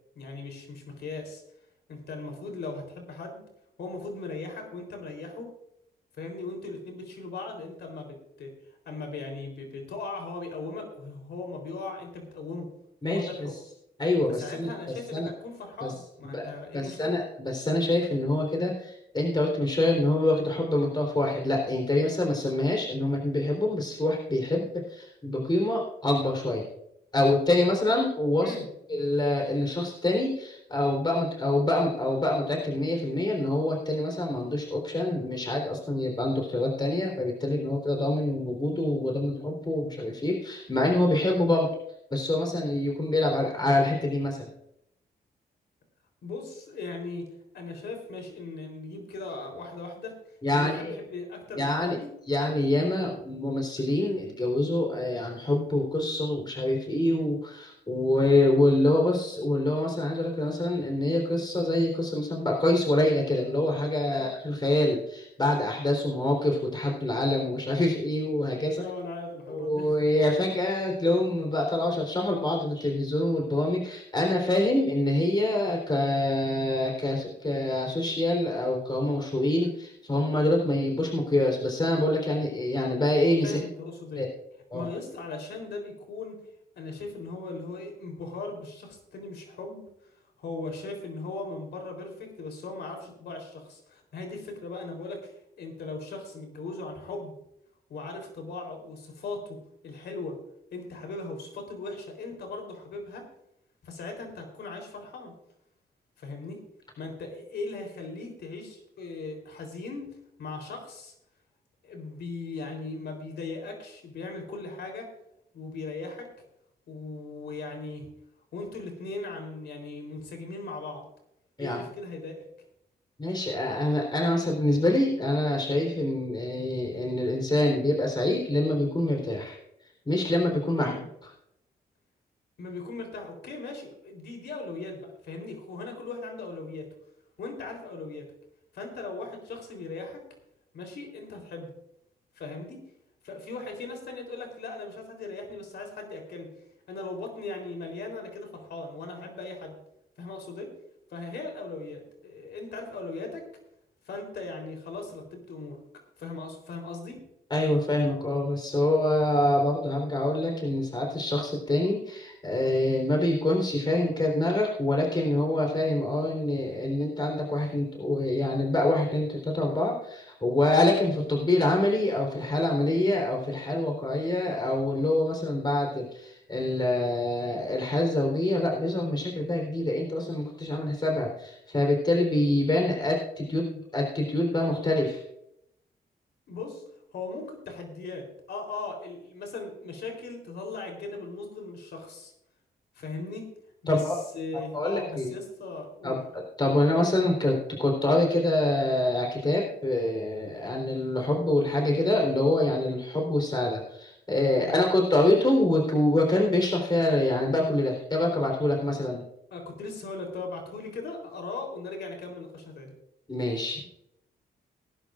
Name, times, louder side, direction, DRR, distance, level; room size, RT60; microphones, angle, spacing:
voice 1, 0.2-1.4 1.9-3.5 3.8-5.5 6.2-8.5 8.9-12.7 13.1-13.5 14.3-17.2 28.4-28.7 46.2-47.2 47.5-50.2 50.5-52.1 53.0-53.1 64.1-64.3 68.8-69.9 83.4-84.3 84.7-86.4 86.8-89.8 90.4-97.4 97.9-99.6 99.8-100.4 100.7-103.3 103.8-105.3 106.2-106.6 107.0-110.1 110.4-111.1 111.8-115.1 115.5-116.3 116.9-118.1 118.5-121.1 121.6-122.4 130.8-131.1 132.6-136.9 137.4-138.3 138.7-140.2 140.7-141.7 142.4-142.8 143.2-146.5 146.9-149.8 150.2-150.7 151.1-153.4 154.1-155.8 156.2-157.2 186.5-186.8 187.1-192.3 193.0-193.5 193.8-194.0 194.3-196.2 204.6-204.8 209.5-212.9, left 3 dB, 85° left, 3 dB, 3.8 m, -38 dB
voice 2, 13.0-13.5 14.0-14.7 15.1-15.3 15.8-15.9 16.3-26.6 27.1-28.6 28.9-41.7 42.1-44.5 50.4-50.9 51.6-52.0 52.3-68.8 69.5-83.6 84.2-84.3 84.7-84.9 121.6-121.8 123.2-129.6 130.1-130.9 157.5-183.7 183.9-185.2 193.9-194.2 194.5-195.3 196.0-209.2 213.3-213.9, left 1 dB, 25° left, 1 dB, 3.8 m, -26 dB
19.0 x 11.0 x 2.5 m, 0.78 s
cardioid pair, 80°, 17 cm